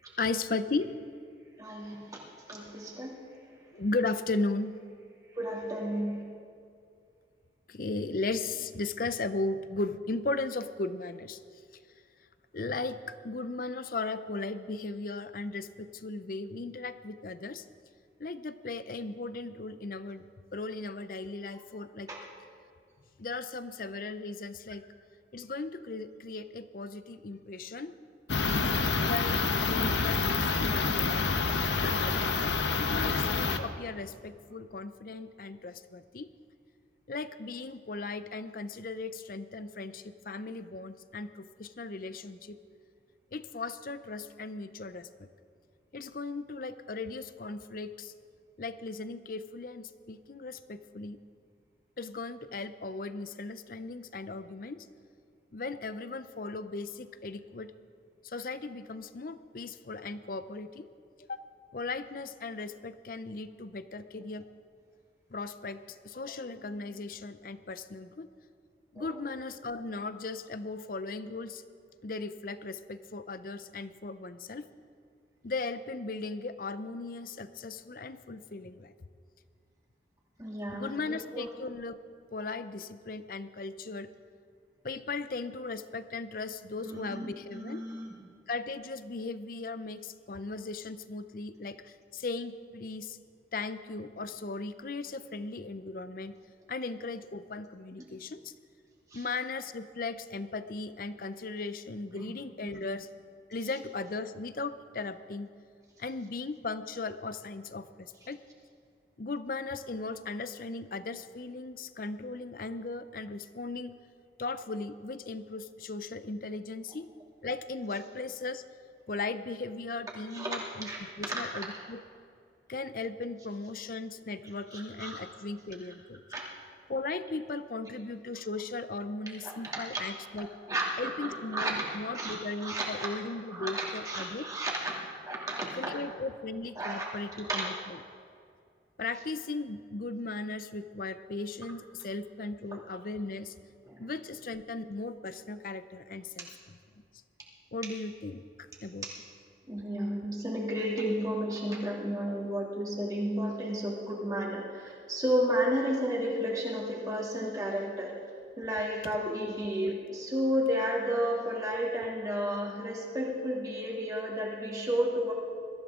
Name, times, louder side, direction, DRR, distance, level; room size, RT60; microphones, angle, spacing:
voice 1, 0.2-1.0 3.7-4.7 7.7-11.4 12.5-17.6 18.2-20.2 20.5-22.1 23.2-24.8 25.3-27.9 28.8-29.4 29.7-31.3 31.8-36.3 37.1-42.6 43.3-45.3 45.9-48.1 48.6-51.2 52.0-54.9 55.5-57.7 58.2-60.9 61.2-61.4 61.7-64.4 65.3-68.3 68.9-71.6 72.0-74.6 75.4-78.9 80.7-82.0 82.3-84.1 84.8-87.8 88.5-93.2 93.5-96.3 96.7-98.5 99.1-103.1 103.5-105.5 106.0-108.4 109.2-113.9 114.4-117.1 117.4-118.6 119.1-120.9 121.2-122.0 122.7-126.2 126.9-130.5 131.0-134.5 135.7-138.0 139.0-143.5 144.0-146.8 147.7-149.1 152.2-152.5, left 3 dB, 50° left, 13 dB, 0.6 m, -37 dB
voice 2, 1.6-2.2 2.5-3.1 5.4-6.2 22.1-22.2 28.5-28.6 69.0-69.1 80.4-81.5 86.8-88.1 98.0-98.1 99.1-99.2 102.1-102.2 102.7-102.8 120.3-121.0 124.7-125.2 126.3-126.4 129.4-130.0 130.7-131.8 132.1-133.1 133.5-135.0 135.2-135.9 136.8-137.1 137.5-137.7 143.9-144.0 149.0-149.1 149.7-158.1 158.6-165.3, equal, 20° right, -3 dB, 2.6 m, -32 dB
sound 1, 28.3-33.6, left 4 dB, 85° left, 0.9 m, -28 dB
22.0 x 14.5 x 3.7 m, 2.3 s
head